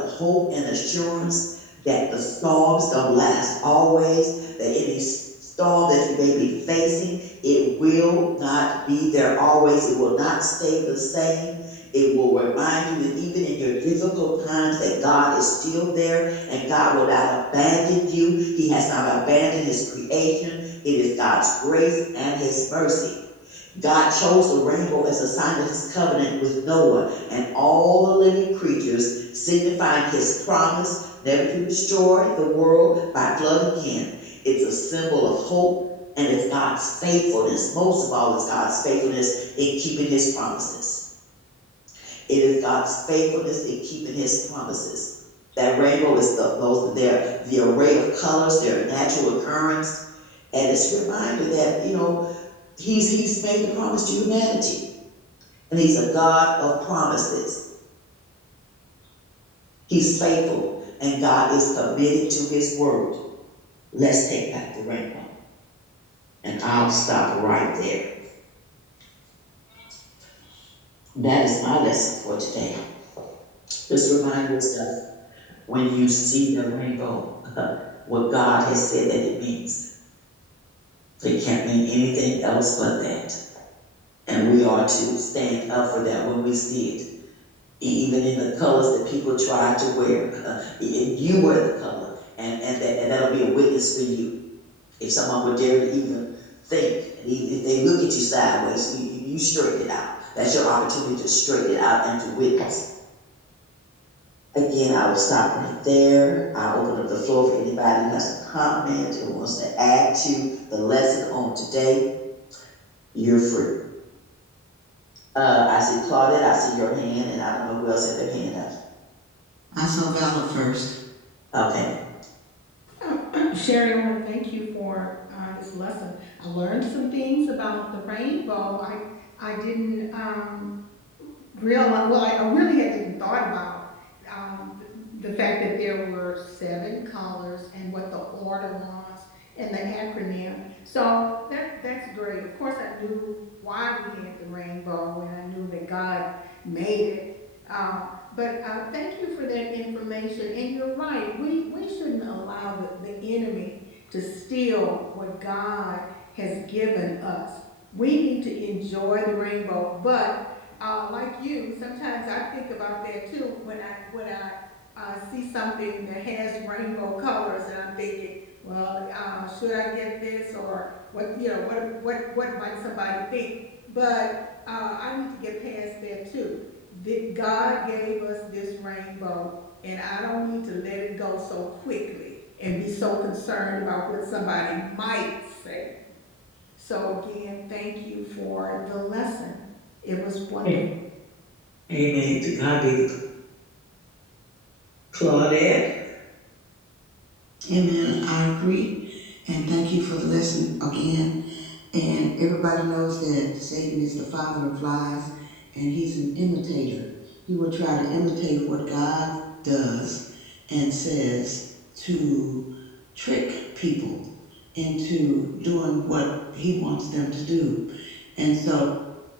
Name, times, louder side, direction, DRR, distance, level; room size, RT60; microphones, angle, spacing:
voice 1, 0.0-1.4 1.8-5.1 5.6-23.1 23.5-32.9 33.1-35.7 36.2-41.0 41.9-45.0 45.6-49.9 50.5-52.1 52.8-54.7 55.7-57.6 59.9-60.6 61.0-63.0 63.9-65.2 66.4-68.0 71.1-72.8 73.9-74.9 75.7-77.2 77.5-77.7 78.1-79.6 81.2-83.2 84.3-86.9 87.8-92.1 92.4-94.3 95.0-96.2 96.7-96.9 97.2-102.8 104.5-110.4 110.7-112.0 113.1-113.7 115.3-118.6 121.5-121.9 190.6-190.8 191.9-193.0 195.1-195.9, equal, 15° left, -8 dB, 1.0 m, -21 dB
voice 2, 119.7-121.0 197.6-207.0 207.5-209.4 209.6-211.6 211.9-212.6 213.2-214.2 214.7-216.3 216.5-218.8, equal, 85° right, -5 dB, 0.6 m, -25 dB
voice 3, 123.0-129.0 129.4-130.7 131.2-133.8 134.2-139.2 139.6-140.6 140.9-143.3 143.6-147.2 147.6-153.7 154.1-156.0 156.3-157.5 157.9-160.3 160.8-164.5 165.0-168.3 168.6-170.8 171.1-173.5 173.9-174.3 174.7-176.5 176.9-179.5 179.8-185.9 186.8-189.6 190.0-190.8, left 2 dB, 65° left, -2 dB, 0.4 m, -27 dB
2.9 x 2.4 x 2.6 m, 1.1 s
head